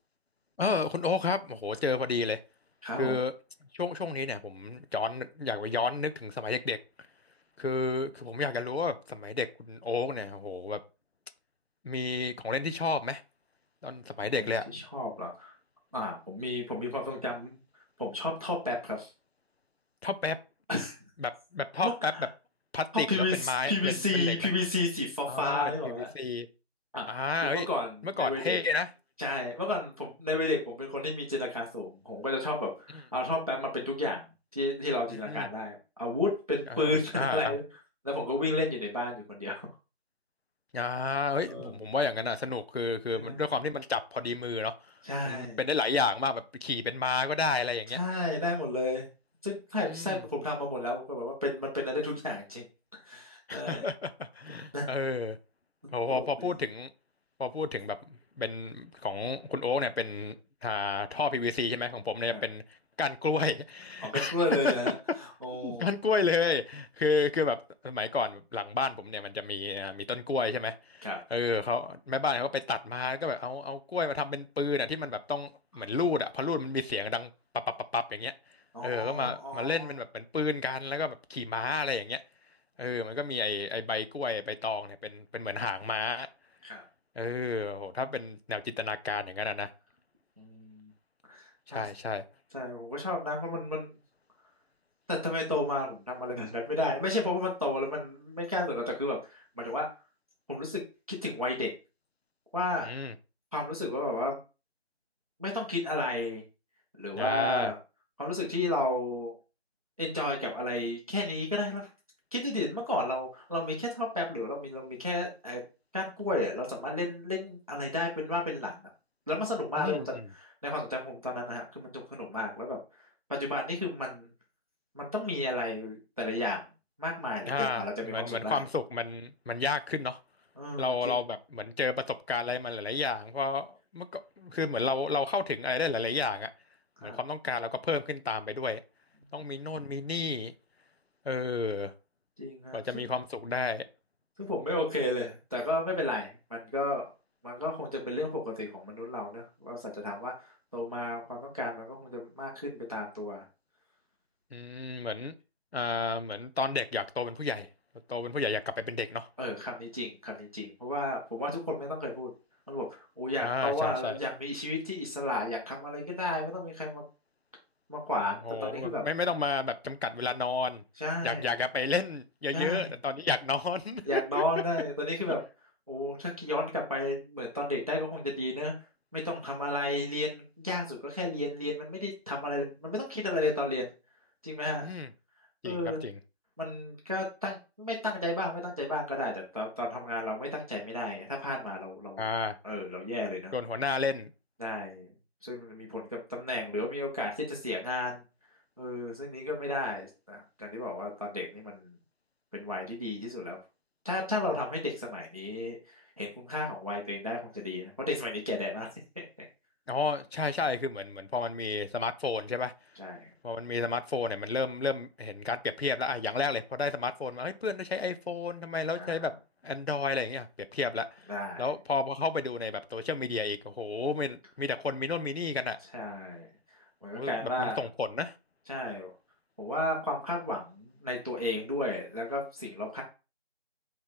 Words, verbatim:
เออคุณโอ๊คครับโอ้โหเจอพอดีเลยคือครับผมช่วงช่วงนี้เนี่ยผมย้อนอยากไปย้อนนึกถึงสมัยเด็กๆคือคือผมอยากจะรู้ว่าสมัยเด็กคุณโอ๊คเนี่ยโอ้โหแบบมีของเล่นที่ชอบไหมตอนสมัยเด็กเลยอะเล่นที่ชอบเหรออ่าผมมีผมมีความทรงจำผมชอบท่อแป๊บครับท่อแป๊บแบบแบบท่อแป๊บแบบพลาสท่อ ติกแล้วเป็นไม้ เป็น พี วี ซี เป็นเหล็กอะ พี วี ซี สีฟ้าอ๋อฟ้าเป็น นี่หรอฮะ พี วี ซี อ่ะอ่าเฮ้ยคือเมื่อก่อนเมื่อก่อนเท่ในวัยเด็กนะใช่เมื่อก่อนผมในวัยเด็กผมเป็นคนที่มีจินตนาการสูงผมก็จะชอบแบบอืมเอาท่อแป๊บมาเป็นทุกอย่างที่ที่เราจินตนาอืมการได้อาวุธเป็นอ่าปืน อ่า อะไรครับแล้วผมก็วิ่งเล่นอยู่ในบ้านอยู่คนเดียวอ่าเฮ้ยเออผมผมว่าอย่างนั้นอ่ะสนุกคือคือมันด้วยความที่มันจับพอดีมือเนาะใช่ มันเป็นได้หลายอย่างมากแบบขี่เป็นม้าก็ได้อะไรอย่างเงี้ยใช่ได้หมดเลยซึ่งใช่อืใช่ผมม ทำมาหมดแล้วก็แบบว่าเป็นมันเป็นอะไรได้ทุกอย่างจริงใช่นะ เออพอพอพอพูดถึงพอพูดถึงแบบเป็นของคุณโอ๊กเนี่ยเป็นอ่าท่อ พี วี ซี ใช่ไหมของผมเนี่ยเป็นอ่าก้านกล้วย ออกกันกล้วยเลยนะโอ้ ก้านกล้วยเลยคือคือแบบสมัยก่อนหลังบ้านผมเนี่ยมันจะมีอ่ามีต้นกล้วยใช่ไหมเออครับเขาแม่บ้านเขาก็ไปตัดมาก็แบบเอาเอากล้วยมาทำเป็นปืนอ่ะที่มันแบบต้องเหมือนลูดอ่ะพอลูดมันมีเสียงดังปับปับปับปับอย่างเงี้ยอ๋อเออก็มาอ๋อมาเล่นเป็นแบบเหมือนปืนกันแล้วก็แบบขี่ม้าอะไรอย่างเงี้ย เออมันก็มีไอไอใบกล้วยใบตองเนี่ยเป็นเป็นเหมือนหางม้าครับเออโหถ้าเป็นแนวจินตนาการอย่างนั้นอะนะอืมอ่ะใช่ใช่ใช่ผมก็ชอบนะเพราะมันมันแต่ทำไมโตมาผมทำอะไรแบบนั้นไม่ได้ไม่ใช่เพราะว่ามันโตแล้วมันไม่กล้าสนแต่คือแบบหมายถึงว่าผมรู้สึกคิดถึงวัยเด็กว่าอืมความรู้สึกว่าแบบว่า ไม่ต้องคิดอะไรหรืออ่ว่าาความรู้สึกที่เราเอนจอยกับอะไรแค่นี้ก็ได้มั้งคิดดูดิเมื่อก่อนเราเรามีแค่ท่อแป๊บหรือเรามีเรามีแค่ไอ้ก้านกล้วยอะเราสามารถเล่นเล่นอะไรได้เป็นว่าเป็นหลังอะแล้วมันสนุกอืมากเลยผมจมอืมำในความทรงจำผมตอนนั้นนะครับคือมันสนุกมากแล้วแบบปัจจุบันนี่คือมันมันต้องมีอะไรแต่ละอย่างมากมายเหลืออ่าเกินกว่าเราจะมีเหมือนเหมือนคความสุขได้วามสุขมันมันยากขึ้นเนาะเออเราจริงเราแบบเหมือนเจอประสบการณ์อะไรมาหลายๆอย่างเพราะเมื่อก็คือเหมือนเราเราเข้าถึงอะไรได้หลายๆอย่างอ่ะเหมือนความต้องครับการเราก็เพิ่มขึ้นตามไปด้วยต้องมีโน่นมีนี่เออจริงครับซึ่ง กว่าจะมีความสุขได้ซึ่งผมไม่โอเคเลย แต่ก็ไม่เป็นไร มันก็มันก็คงจะเป็นเรื่องปกติของมนุษย์เราเนอะว่าสัจธรรมว่าโตมาความต้องการมันก็คงจะมากขึ้นไปตามตัวอืมเหมือนอ่าเหมือนตอนเด็กอยากโตเป็นผู้ใหญ่โตเป็นผู้ใหญ่อยากกลับไปเป็นเด็กเนาะ เออคำนี้จริงคำนี้จริงเพราะว่าผมว่าทุกคนไม่ต้องเคยพูดมันบอกโอ้อยากอ่าเพราะว่าใช่ใช่อยากมีชีวิตที่อิสระอยากทำอะไรก็ได้ไม่ต้องมีใครมามาขวางโอ้โหแต่ตอนนี้คือแบบไม่ไม่ต้องมาแบบจำกัดเวลานอนใช่อยากอยากจะไปเล่นเใช่ ยอะๆแต่ตอนนี้อยากนอน อยากนอนได้ตอนนี้คือแบบโอ้ถ้าย้อนกลับไปเหมือนตอนเด็กได้ก็คงจะดีเนอะไม่ต้องทำอะไรเรียนยากสุดก็แค่เรียนเรียนมันไม่ได้ทำอะไรมันไม่ต้องคิดอะไรเลยตอนเรียนจริงไหมฮะ อืมจเออริงครับจริงมันก็ตั้งไม่ตั้งใจบ้างไม่ตั้งใจบ้างก็ได้แต่ตอนตอนทำงานเราไม่ตั้งใจไม่ได้ถ้าพลาดมาเราเราอ่เอาอเราแย่เลยเนอะโดนหัวหน้าเล่นได้ซึ่งมันมีผลกับตำแหน่งหรือว่ามีโอกาสที่จะเสียงานเออซึ่งนี้ก็ไม่ได้นะอย่างที่บอกว่าตอนเด็กนี่มันเป็นวัยที่ดีที่สุดแล้ว ถ้าถ้าเราทำให้เด็กสมัยนี้เห็นคุณค่าของวัยตัวเองได้คงจะดีนะเพราะเด็กสมัยนี้แก่แดดมาก อ๋อใช่ใช่คือเหมือนเหมือนพอมันมีสมาร์ทโฟนใช่ป่ะใช่พอมันมีสมาร์ทโฟนเนี่ยมันเริ่มเริ่มเห็นการเปรียบเทียบแล้วอ่ะอย่างแรกเลยพอได้สมาร์ทโฟนมาเฮ้ยเพื่อนได้ใช้ iPhone ทำไมเราใช้แบบ Android อะไรอย่างเงี้ยเปรียบเทียบแล้วได้แล้วพอพอเข้าไปดูในแบบโซเชียลมีเดียอีกโอ้โหมีมีแต่คนมีโน่นมีนี่กันอ่ะใช่มันก็โอ้กลายว่าแบบมันส่งผลนะใช่ผมว่าความคาดหวังในตัวเองด้วยแล้วก็สิ่งรอบข้าง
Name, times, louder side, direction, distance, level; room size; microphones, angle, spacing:
voice 1, 0.6-2.4 3.0-3.3 3.7-6.8 7.6-10.8 11.8-13.2 13.8-14.6 20.0-20.4 21.2-22.1 22.7-24.4 25.3-26.5 27.1-27.7 28.0-28.9 35.3-35.5 36.7-37.6 40.7-44.7 45.3-48.0 49.9-50.2 53.5-55.4 55.9-56.9 57.4-58.0 58.4-60.3 60.6-62.6 63.0-64.4 64.6-64.7 65.6-67.6 67.8-77.3 77.9-78.3 78.8-82.2 82.8-86.3 87.2-89.7 91.7-92.2 102.8-103.1 107.2-107.7 119.8-120.2 127.5-130.2 130.8-133.7 133.9-136.5 137.0-138.8 139.3-140.5 141.3-141.9 142.7-143.8 154.5-155.3 155.7-157.7 158.1-159.3 163.4-164.2 168.5-170.8 171.2-174.4 184.8-185.1 185.6-186.2 192.2-192.6 193.5-194.3 209.9-212.7 213.4-219.3 219.6-220.5 220.7-221.2 221.6-225.8 227.1-228.3, left 4 dB, 70° left, 0.5 m, -31 dB
voice 2, 2.8-3.2 14.4-15.5 15.9-17.6 18.0-19.1 20.7-21.0 21.8-22.3 23.1-26.1 26.9-27.1 27.4-27.9 28.2-28.6 29.2-34.2 34.5-37.6 38.0-39.7 41.5-41.7 43.1-43.4 45.0-45.6 47.9-49.1 49.4-52.6 52.9-53.8 54.7-54.9 56.1-56.5 62.3-62.4 64.0-64.9 65.2-65.9 71.0-71.2 78.7-79.9 86.6-86.8 90.4-90.8 91.3-91.9 92.5-93.9 95.1-99.9 100.5-100.8 101.1-101.7 102.5-102.9 103.5-104.4 105.4-106.4 107.0-107.8 108.2-109.3 110.0-111.9 112.3-115.6 115.9-118.8 119.3-122.8 123.3-124.3 124.9-126.7 127.0-128.6 130.6-131.2 137.0-137.2 142.4-143.1 144.4-147.1 147.4-153.4 159.4-162.3 162.7-167.0 167.9-169.0 171.0-171.5 172.5-172.9 174.1-175.4 175.9-178.7 179.1-183.9 184.4-184.9 185.6-186.0 186.6-192.2 192.6-193.5 194.6-195.1 195.4-198.2 198.8-202.0 202.5-203.6 204.0-208.9 209.2-209.3 213.0-213.3 219.0-219.3 221.3-221.7 225.9-227.8 228.7-229.1 229.6-233.0, left 2 dB, 35° right, 0.7 m, -33 dB
4.9 x 3.0 x 3.3 m
figure-of-eight pair, 175°, 33 cm